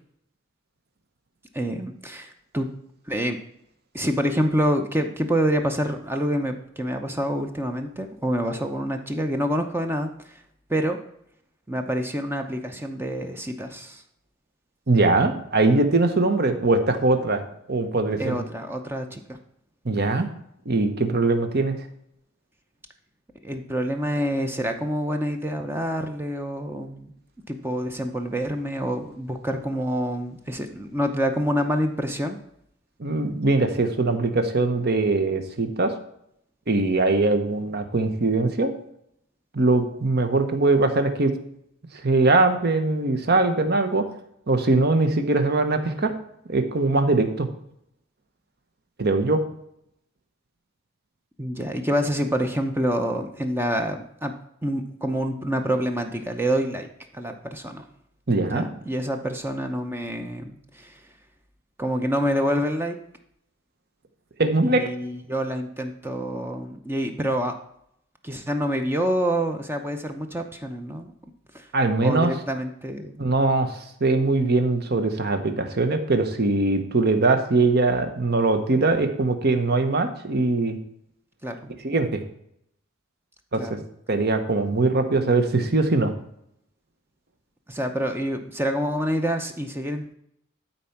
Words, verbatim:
Eh, tú, eh, si por ejemplo, ¿qué, qué podría pasar? Algo que me, que me ha pasado últimamente, o me pasó con una chica que no conozco de nada, pero me apareció en una aplicación de citas. Ya, ahí ya tiene su nombre, o esta es otra, o podría Es ser. otra, otra chica. Ya, ¿y qué problema tienes? El problema es, ¿será como buena idea hablarle o tipo desenvolverme o buscar como ese, no te da como una mala impresión? Mm, Mira, si es una aplicación de citas y hay alguna coincidencia, lo mejor que puede pasar es que se hablen y salgan algo, o si no, ni siquiera se van a pescar. Es como más directo, creo yo. Ya, ¿y qué pasa si por ejemplo en la a- un- como un- una problemática le doy like a la persona, ¿ya? Ya, Y esa persona no me como que no me devuelve el like es un next. y yo la intento y, pero ah, quizás no me vio, o sea, puede ser muchas opciones, ¿no? Al O menos directamente. no sé muy bien sobre esas aplicaciones, pero si tú le das y ella no lo tira, es como que no hay match y, Claro, y siguiente. Entonces claro. sería como muy rápido saber si sí o si no. O sea, pero y será como buena idea y seguir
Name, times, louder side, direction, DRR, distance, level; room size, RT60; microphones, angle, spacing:
voice 1, 1.5-2.7 3.1-3.4 3.9-10.4 10.7-11.0 11.7-14.0 18.2-19.4 23.4-27.1 27.5-32.4 51.4-54.3 54.6-56.9 57.1-57.8 58.5-61.0 61.8-63.0 64.6-67.5 68.2-71.1 71.5-71.7 72.0-73.2 81.4-81.7 83.6-83.8 87.7-90.1, equal, 10° right, 5 dB, 0.6 m, -27 dB
voice 2, 14.9-17.4 17.7-18.4 19.8-20.3 20.6-21.8 33.0-35.9 36.7-38.7 39.5-41.3 42.0-44.0 44.5-46.1 46.5-47.5 49.0-49.4 58.3-58.7 64.4-64.8 71.7-72.3 73.2-80.8 81.8-82.2 83.5-83.8 84.1-86.1, right 3 dB, 50° right, 8 dB, 1.1 m, -21 dB
12.0 x 4.3 x 5.8 m, 0.73 s
head